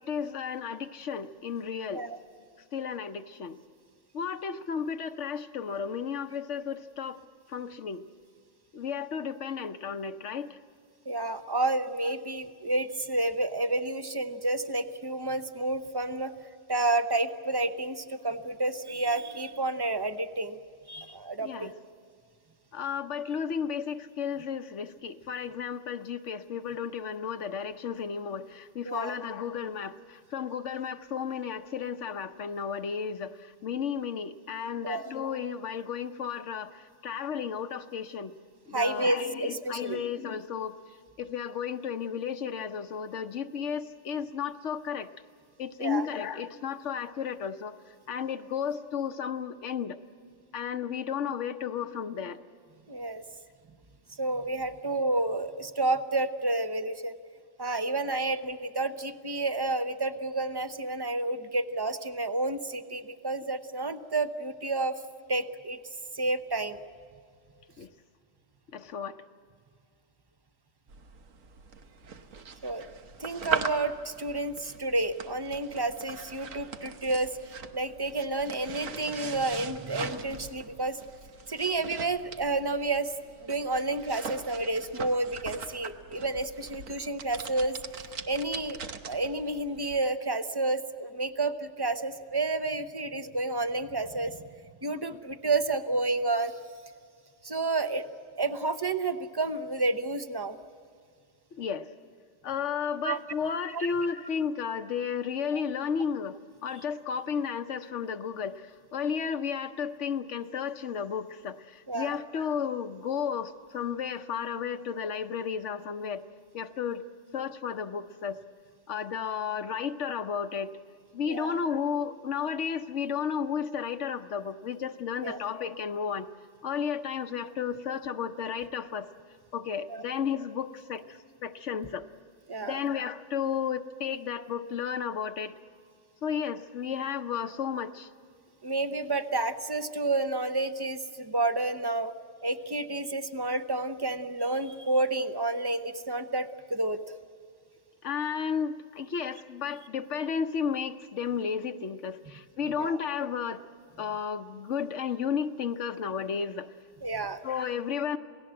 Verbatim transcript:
It is an addiction in real, still an addiction. What if computer crashed tomorrow? Many offices would stop functioning. We are too dependent on it, right? Yeah, or maybe it's ev- evolution, just like humans moved from ta- typewritings to computers, we are keep on uh, editing, uh, adopting. Yes. Uh, but losing basic skills is risky. For example, G P S. People don't even know the directions anymore. We follow the Google Maps. From Google Maps, so many accidents have happened nowadays. Many, many. And that too, in- while going for uh, traveling out of station, the Highways, especially. highways also. If we are going to any village areas also, the G P S is not so correct. It's Yeah, incorrect. It's not so accurate also, and it goes to some end, and we don't know where to go from there. yes. So we had to stop that uh, evolution. Uh, even I admit, without G P, uh, without Google Maps, even I would get lost in my own city because that's not the beauty of tech. It's save time. Yes, that's what. So think about students today. Online classes, YouTube tutors, like they can learn anything uh, in, intentionally because sitting everywhere. Uh, now we are s- doing online classes nowadays. More we can see, even especially tuition classes, any any Hindi uh, classes, makeup classes, wherever you see it is going online classes. YouTube tutors are going on. So it, offline have become reduced now. Yes. Uh, but what do you think? Uh, they're really learning uh, or just copying the answers from the Google? Earlier, we had to think and search in the books. We Yeah. have to go somewhere far away to the libraries or somewhere. We have to search for the books, as, uh, the writer about it. We don't know who, nowadays, we don't know who is the writer of the book. We just learn the Yeah. topic and move on. Earlier times, we have to search about the writer first. Okay, then his book sec- sections. Yeah. Then we have to take that book, learn about it. So yes, we have uh, so much. Maybe, but the access to knowledge is broader now. A kid is a small town can learn coding online. It's not that growth. And yes, but dependency makes them lazy thinkers. We Yeah. don't have uh, uh, good and unique thinkers nowadays. Yeah. So everyone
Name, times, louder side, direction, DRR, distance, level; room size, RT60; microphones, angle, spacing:
voice 1, 0.0-2.0 2.7-3.6 4.1-7.2 7.5-8.0 8.7-10.6 21.4-21.7 22.7-38.3 38.7-40.8 41.2-45.1 45.6-47.8 48.1-50.0 50.5-52.4 67.8-67.9 68.7-69.2 94.9-95.0 101.6-101.9 102.4-116.2 116.5-117.0 117.3-118.4 118.9-120.7 121.1-126.3 126.6-129.1 129.5-132.1 132.7-135.5 136.2-138.1 148.0-153.6 154.0-156.7 157.4-158.2, left 7 dB, 70° left, 8 dB, 1.0 m, -33 dB
voice 2, 11.1-16.3 16.7-20.6 20.9-21.7 28.8-29.2 34.8-35.1 38.7-40.0 45.8-46.1 52.9-53.2 54.2-57.2 57.6-65.0 65.3-65.8 66.1-66.8 72.6-72.8 73.2-77.3 77.7-81.0 81.5-83.1 83.4-87.8 88.3-88.8 89.1-94.4 94.8-96.5 97.4-98.0 98.4-100.6 103.0-103.2 103.7-103.9 105.5-105.6 111.9-112.2 121.3-121.5 125.2-125.4 129.9-130.0 132.5-132.8 138.6-142.1 142.4-147.0 152.8-152.9 157.0-157.4, right 2 dB, 25° right, 10 dB, 0.7 m, -30 dB
sound 1, 70.9-90.0, right 5 dB, 85° right, 1.5 m, -41 dB
28.0 x 18.0 x 7.7 m, 2.1 s
omnidirectional pair, 1.3 m